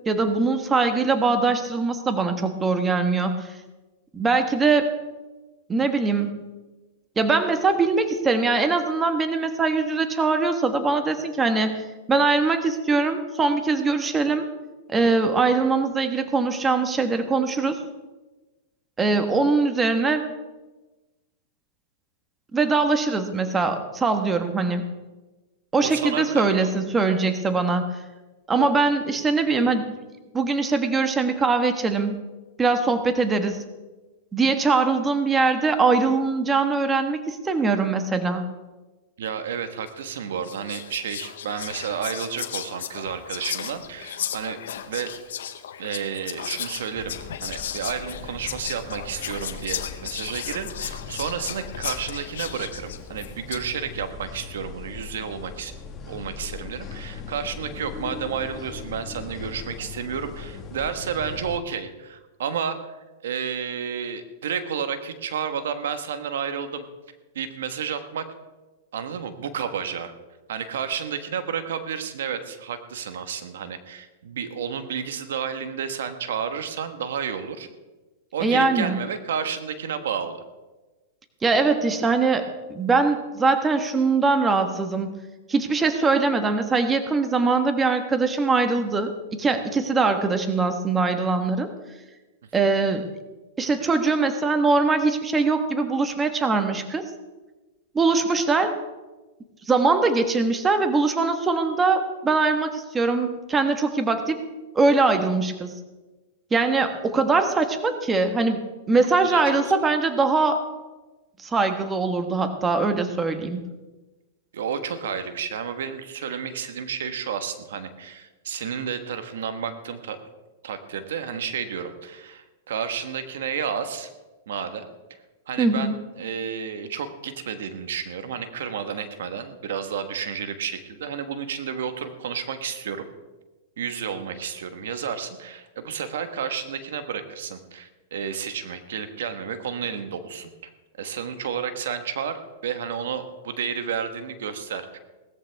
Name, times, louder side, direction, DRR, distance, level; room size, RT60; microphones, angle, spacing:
voice 1, 0.0-3.5 4.1-4.9 5.7-6.3 7.2-11.8 12.1-14.5 14.9-17.8 19.0-20.3 22.5-24.9 25.7-27.9 28.5-29.9 30.3-32.2 32.6-33.6 34.3-38.5 78.4-79.0 81.4-85.2 85.5-91.7 92.5-93.1 93.6-97.1 97.9-98.8 99.7-104.4 104.7-105.7 106.5-110.6 111.4-113.6 125.6-125.9, right 3 dB, 15° right, 7 dB, 1.4 m, -22 dB
voice 2, 25.8-26.7 28.6-28.7 39.2-44.6 44.9-45.1 45.8-55.7 56.1-63.0 63.2-66.8 67.3-68.2 68.9-70.1 70.5-77.7 78.3-80.4 92.6-92.7 109.2-109.6 114.5-120.2 120.6-124.1 124.5-124.9 125.5-125.9 126.2-133.1 133.8-140.7 141.0-145.0, right 7 dB, 80° right, 9 dB, 1.4 m, -31 dB
Whispering, 39.9-40.1 40.4-53.7, left 9 dB, 80° left, 1.2 m, -35 dB
sound 1, 47.0-61.6, left 5 dB, 25° left, 1.9 m, -39 dB
18.5 x 13.5 x 3.5 m, 1.2 s
hypercardioid pair, 130°, 0 cm